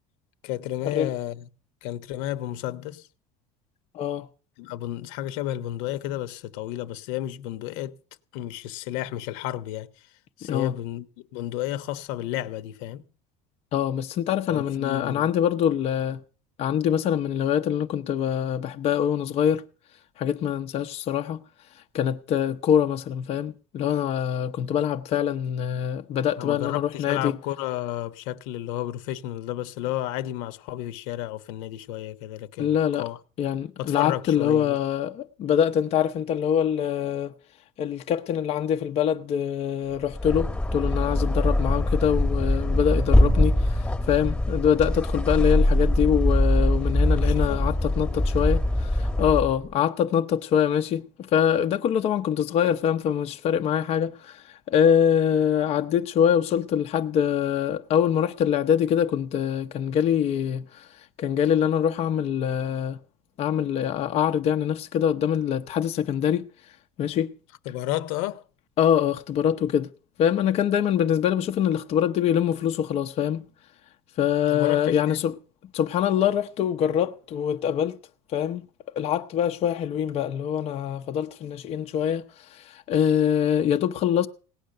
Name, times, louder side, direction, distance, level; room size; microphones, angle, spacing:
voice 1, 0.4-1.5 1.8-3.1 4.6-8.0 8.3-9.9 10.4-11.1 11.3-13.0 14.5-15.3 26.4-33.2 33.8-34.8 47.2-47.6 67.6-68.4 74.5-75.2, left 13 dB, 75° left, 1.2 m, -32 dB
voice 2, 3.9-4.3 10.4-10.8 13.7-16.2 16.6-19.6 20.2-21.4 21.9-27.4 32.6-33.1 33.4-37.3 37.8-60.9 61.2-63.0 63.4-66.5 67.0-67.3 68.8-69.9 70.2-73.5 74.2-75.4 75.7-78.0 78.3-78.6 79.0-84.3, left 9 dB, 40° left, 0.7 m, -24 dB
sound 1, 40.0-49.6, left 1 dB, 10° left, 1.3 m, -22 dB
18.0 x 10.5 x 6.6 m
cardioid pair, 155°, 16 cm